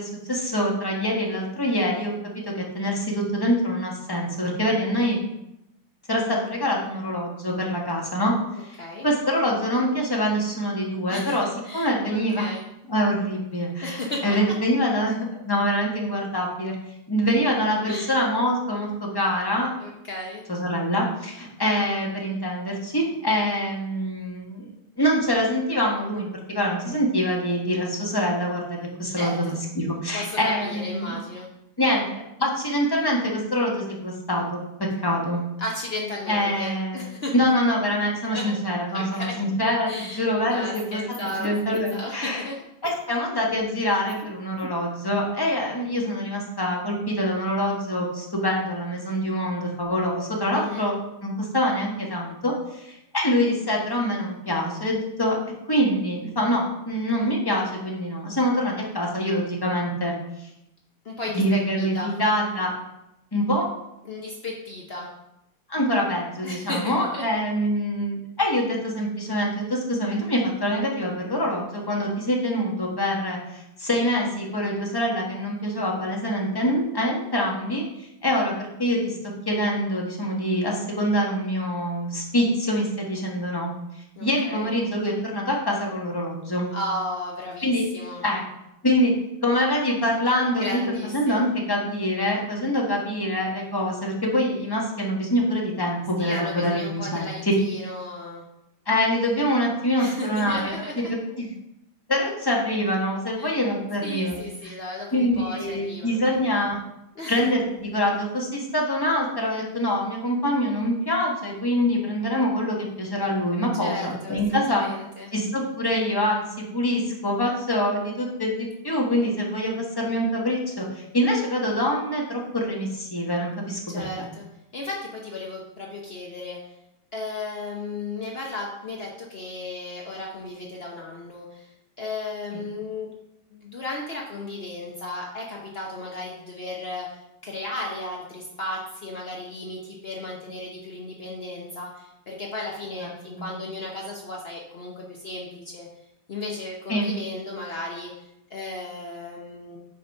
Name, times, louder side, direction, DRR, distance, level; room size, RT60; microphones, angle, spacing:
voice 1, 0.0-5.2 6.1-8.3 8.6-11.5 11.7-12.4 12.9-16.7 17.1-19.7 20.5-24.7 25.0-31.1 31.8-32.1 32.4-34.7 35.0-35.4 36.3-37.0 37.3-41.0 41.4-42.4 42.8-50.9 51.2-55.4 55.7-60.1 60.4-60.5 61.3-62.7 63.3-63.6 65.7-79.2 79.5-83.7 84.2-86.7 87.6-87.8 88.2-88.4 88.8-89.1 89.4-97.5 98.9-100.7 100.9-101.0 101.3-101.5 102.1-104.8 105.1-106.8 107.3-114.8 115.3-124.0 143.0-143.1 143.4-143.5 146.9-147.1, equal, 15° left, -2 dB, 1.2 m, -25 dB
voice 2, 11.1-12.7 13.8-14.5 17.8-18.2 19.8-20.4 29.2-29.5 30.0-31.5 35.6-37.5 38.3-38.5 38.9-39.3 39.8-41.5 41.9-42.6 50.5-50.9 61.0-62.1 64.1-65.1 66.4-67.2 84.2-84.7 86.7-88.2 90.6-91.5 96.2-98.4 100.0-100.9 103.4-103.6 104.0-106.4 107.1-107.4 113.8-115.3 123.9-124.4 124.7-126.7 127.1-133.1 133.5-149.8, left 2 dB, 60° left, -2 dB, 0.6 m, -35 dB
Cough, 41.2-42.1 42.8-43.1 44.1-44.3 44.5-44.8, right 4 dB, 75° right, 0.9 m, -40 dB
8.7 x 4.3 x 5.4 m, 0.86 s
omnidirectional pair, 2.4 m